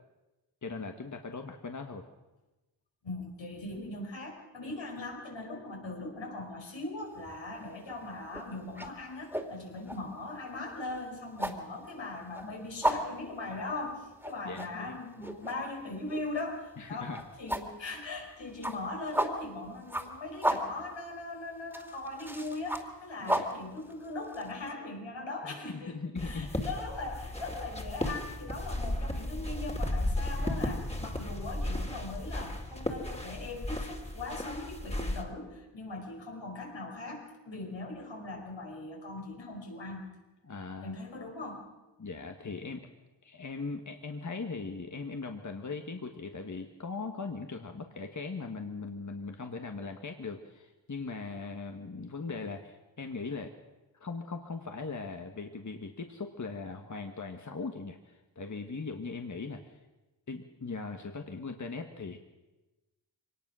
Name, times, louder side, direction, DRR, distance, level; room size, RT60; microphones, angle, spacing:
voice 1, 0.6-2.0 14.4-14.9 16.8-17.2 23.2-23.5 25.4-26.7 40.4-40.9 42.0-42.9 43.2-53.5 54.0-59.8 60.3-62.2, left 4 dB, 40° left, 5 dB, 1.5 m, -39 dB
voice 2, 3.0-40.0 40.8-41.7, left 2 dB, 80° left, 0 dB, 5.3 m, -40 dB
sound 1, 7.1-7.5 7.8-24.7, equal, 5° right, 2.6 m, -35 dB
sound 2, 26.2-35.2, left 1 dB, 15° left, 2.6 m, -35 dB
23.5 x 18.5 x 6.3 m, 1.1 s
wide cardioid pair, 70°, 44 cm